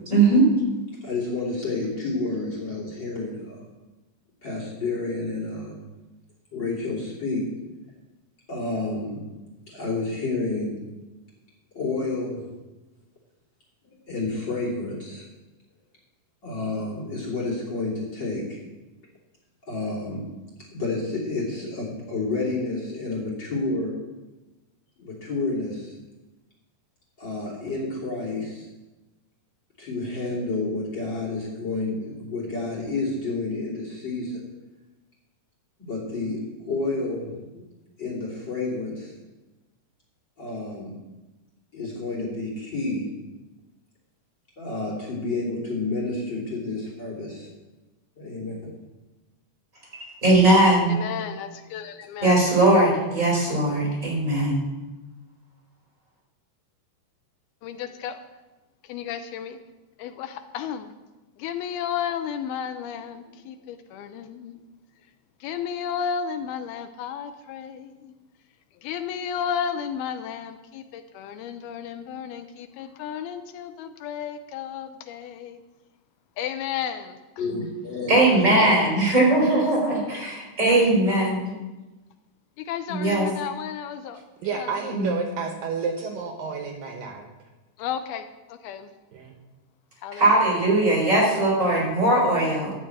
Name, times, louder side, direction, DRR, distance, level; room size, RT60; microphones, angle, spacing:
voice 1, 0.1-0.5 50.2-51.0 52.2-54.6 78.1-81.4 82.9-83.3 84.9-85.1 90.2-92.7, right 2 dB, 20° right, -3 dB, 4.5 m, -19 dB
voice 2, 1.0-3.7 4.4-5.8 6.5-7.5 8.5-9.2 9.7-10.8 11.7-12.5 13.8-15.3 16.4-18.6 19.6-20.2 20.7-23.9 25.0-25.9 27.2-28.7 29.8-34.4 35.8-37.6 38.0-39.1 40.4-40.9 41.7-43.1 44.6-47.5 48.2-48.7 77.4-78.8, left 3 dB, 30° left, -4 dB, 3.1 m, -30 dB
voice 3, 50.9-52.4 57.6-58.2 58.9-59.6 60.0-60.9 61.4-64.6 65.4-68.1 68.8-75.6 76.4-77.2 82.7-84.7 87.8-88.9 90.0-90.3, left 8 dB, 80° left, 9 dB, 2.5 m, -33 dB
voice 4, 84.4-87.3 89.1-89.3, right 5 dB, 70° right, 3 dB, 2.6 m, -30 dB
12.5 x 6.1 x 7.9 m, 1.1 s
omnidirectional pair, 4.5 m